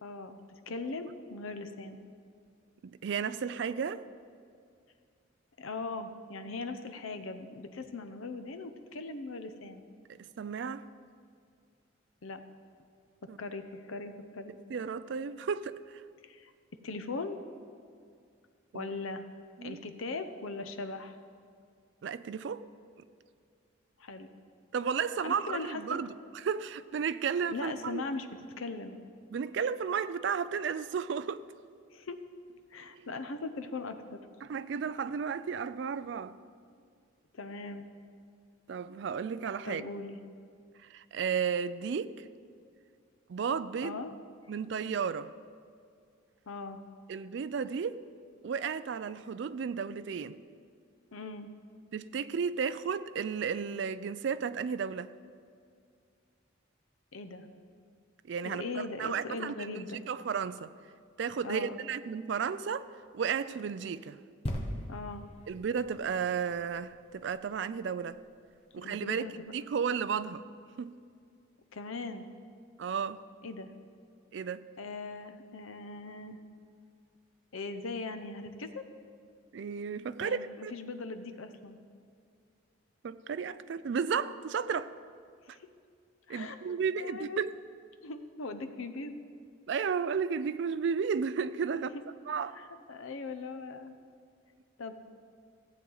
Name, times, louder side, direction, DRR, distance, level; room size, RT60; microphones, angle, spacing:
voice 1, 0.0-2.0 5.6-9.8 12.2-12.4 13.4-14.5 16.2-16.5 16.8-17.4 18.7-19.3 19.6-21.2 24.0-24.3 25.2-26.0 27.5-28.3 28.6-29.0 31.9-32.2 32.7-34.0 37.3-37.8 39.6-40.2 43.8-44.1 46.5-46.8 51.1-51.5 57.1-57.5 58.4-60.0 61.4-61.8 64.9-65.3 68.8-69.5 71.7-72.3 73.4-73.7 74.8-76.4 77.5-78.9 80.2-81.8 83.7-83.8 85.4-85.6 86.3-87.4 88.0-89.2 91.9-92.0 92.5-93.9 94.8-95.1, left 3 dB, 85° left, 9 dB, 0.7 m, -40 dB
voice 2, 2.8-4.0 10.2-10.9 13.3-13.4 14.7-16.0 18.7-18.9 19.6-19.8 22.0-22.6 24.7-26.1 26.4-28.0 29.3-31.4 33.0-33.1 34.4-36.4 38.7-39.8 40.9-42.3 43.3-44.0 44.5-45.3 47.1-48.0 48.4-50.4 51.9-55.1 58.2-59.6 60.1-60.7 61.2-62.9 63.1-64.2 65.5-68.2 68.7-70.4 70.8-70.9 72.8-73.2 74.3-74.6 79.5-80.7 83.0-84.9 85.5-85.6 86.3-87.5 89.7-91.9 92.3-92.6, right 6 dB, 60° right, 14 dB, 0.3 m, -33 dB
sound 1, 64.5-68.0 68.7-68.8, equal, 30° left, 1.0 m, -40 dB
15.0 x 7.9 x 3.9 m, 2.2 s
head